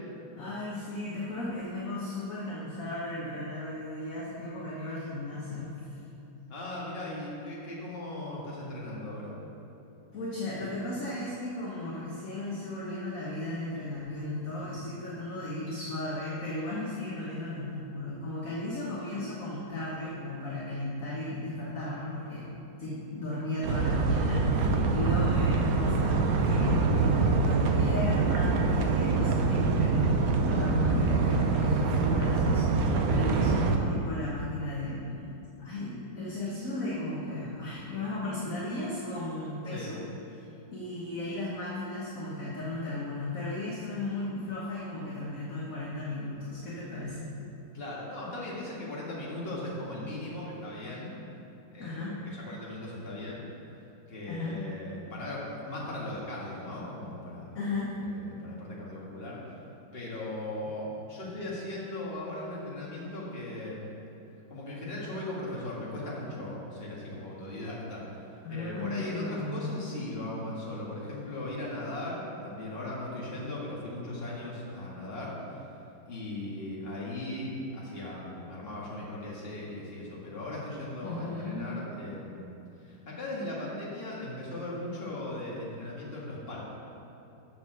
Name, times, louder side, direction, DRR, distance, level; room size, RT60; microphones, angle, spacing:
voice 1, 0.3-6.0 10.1-22.5 22.8-40.0 40.4-40.5 40.7-47.3 51.8-52.2 54.3-54.6 57.5-58.0 68.4-69.7 81.0-81.7, left 2 dB, 50° left, -6 dB, 1.4 m, -35 dB
voice 2, 6.5-9.3 33.1-33.4 39.7-39.9 47.7-51.1 51.7-53.5 54.1-57.6 58.0-59.6 59.9-63.9 64.5-68.0 68.5-75.6 76.1-86.6, left 1 dB, 30° left, -6 dB, 1.9 m, -38 dB
sound 1, 23.6-33.8, right 4 dB, 65° right, 0.9 m, -25 dB
6.9 x 6.5 x 6.3 m, 2.8 s
omnidirectional pair, 2.1 m